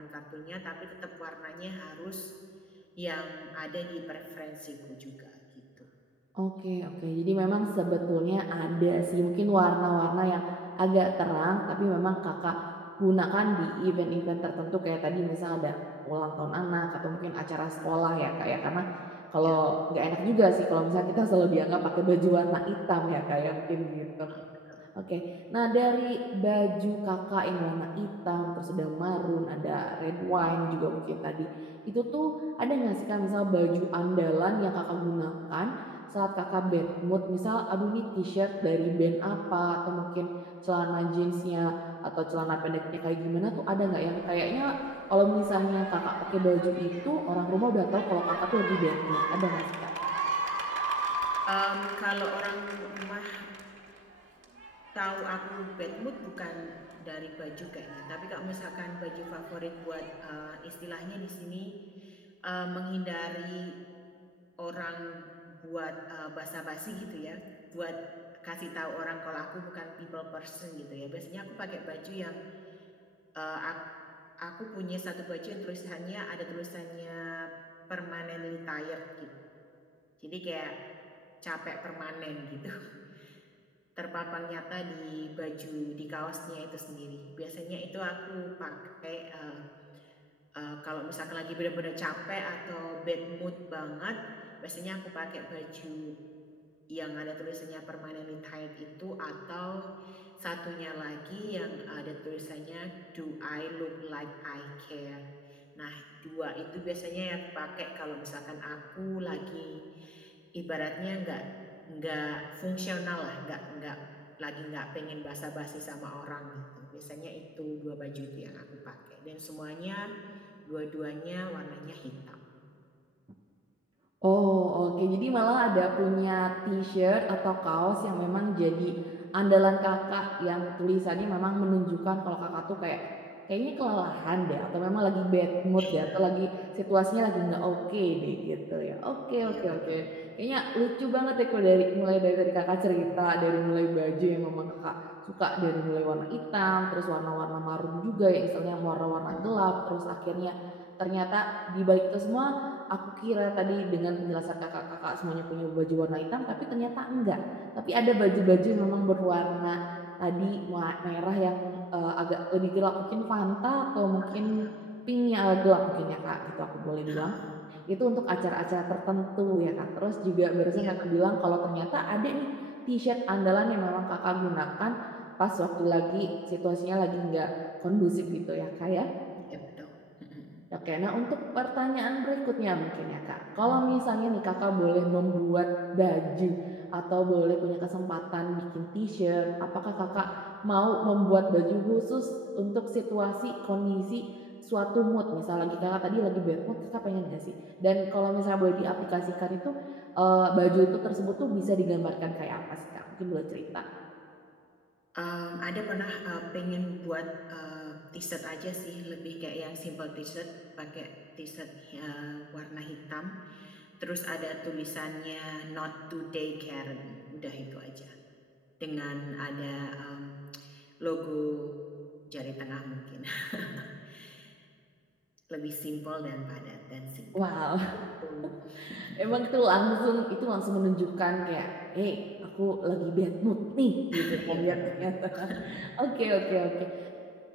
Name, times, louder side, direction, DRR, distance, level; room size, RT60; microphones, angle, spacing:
voice 1, 0.0-2.3 3.0-5.9 17.7-18.0 19.4-19.6 24.2-24.8 30.4-30.5 36.7-36.9 42.3-42.6 51.1-53.5 54.9-56.7 57.0-63.8 64.6-65.3 65.6-67.4 67.7-68.0 68.4-72.4 72.7-72.8 73.3-73.8 74.4-77.5 77.9-79.3 80.2-80.8 81.4-83.4 84.0-89.7 90.0-90.1 90.5-94.2 94.6-96.2 96.9-111.5 111.9-114.0 114.4-120.2 120.6-122.4 131.0-131.3 135.8-136.2 139.4-140.0 142.9-143.1 145.6-145.9 149.3-149.5 158.5-158.7 164.2-164.8 167.1-167.6 170.7-170.9 179.5-179.9 180.2-180.7 183.5-184.0 190.1-190.4 205.1-210.5 210.8-211.1 211.4-218.2 218.8-221.7 222.3-224.7 225.5-227.3 227.9-229.3 234.1-235.9, equal, 5° left, 0 dB, 1.5 m, -39 dB
voice 2, 6.3-12.6 13.0-15.8 16.0-18.8 19.3-24.3 24.8-25.2 25.5-31.5 31.9-35.7 36.1-40.3 40.6-41.7 42.0-44.8 45.1-49.9 124.2-133.1 133.5-140.1 140.4-145.0 145.4-150.5 151.0-157.4 157.8-159.8 160.2-164.7 165.1-167.3 167.9-172.5 172.9-175.0 175.4-177.5 177.8-179.1 180.7-190.3 190.6-192.3 192.6-194.2 194.7-197.4 197.8-202.6 202.9-203.8 227.3-227.9 228.7-232.2 232.6-234.8 235.0-237.1, right 2 dB, 25° right, 1 dB, 0.6 m, -28 dB
sound 1, 43.8-54.0 54.4-56.9 57.5-60.3 61.1-61.2, right 3 dB, 60° right, 1.9 m, -36 dB
14.5 x 13.0 x 7.5 m, 2.5 s
head